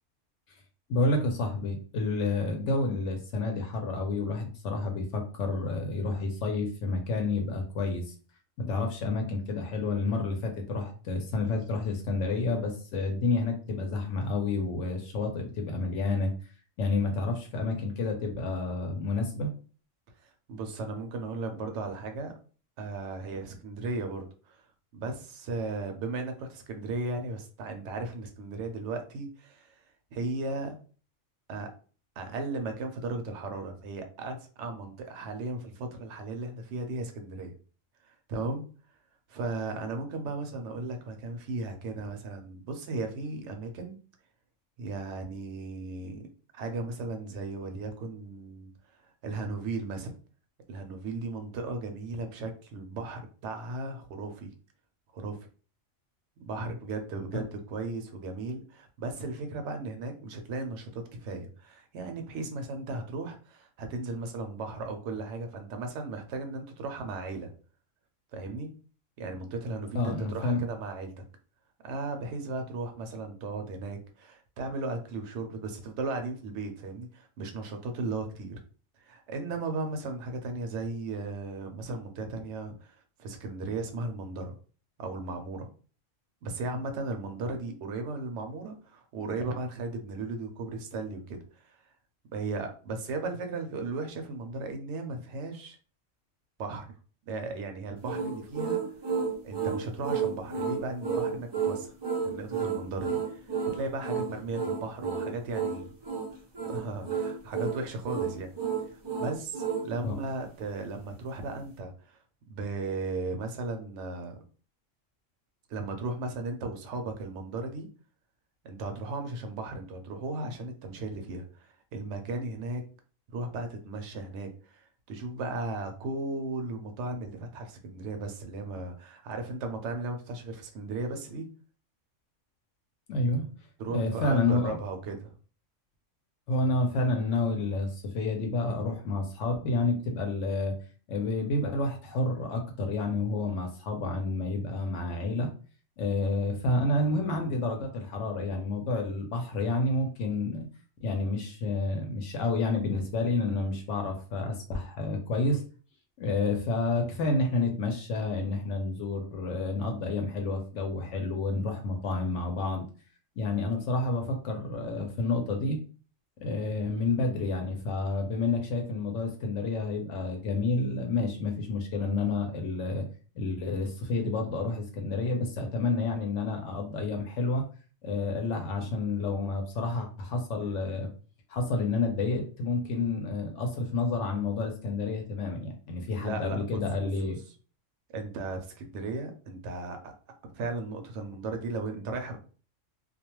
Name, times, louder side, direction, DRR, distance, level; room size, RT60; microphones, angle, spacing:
voice 1, 0.9-8.1 8.6-16.3 16.8-19.5 57.3-57.4 69.9-70.6 110.0-110.2 133.1-133.5 133.9-134.8 136.5-140.7 141.1-145.5 146.0-150.7 151.0-155.6 156.2-162.8 163.4-165.8 166.4-173.1 173.4-177.6 178.0-181.1 181.5-187.4, left 3 dB, 75° left, 3 dB, 0.9 m, -29 dB
voice 2, 20.2-22.3 22.8-24.6 24.9-29.8 30.1-30.7 31.5-31.7 32.2-37.5 38.1-38.7 39.3-44.0 44.8-46.2 46.5-48.7 49.2-50.1 50.7-54.5 55.1-55.5 56.4-67.5 68.3-68.7 69.2-71.3 71.8-78.6 79.0-84.5 85.0-85.7 86.4-91.4 91.6-91.8 92.3-95.8 96.6-96.9 97.3-98.8 99.4-101.9 102.2-105.9 106.7-108.5 108.9-112.2 112.5-114.4 115.7-117.9 118.6-122.8 123.3-131.5 133.8-135.3 186.2-186.8 188.1-190.1 190.4-192.4, right 3 dB, 70° right, 5 dB, 0.9 m, -36 dB
sound 1, 98.0-109.9, right 6 dB, 35° right, 0.4 m, -31 dB
2.3 x 2.2 x 2.9 m, 0.39 s
omnidirectional pair, 1.3 m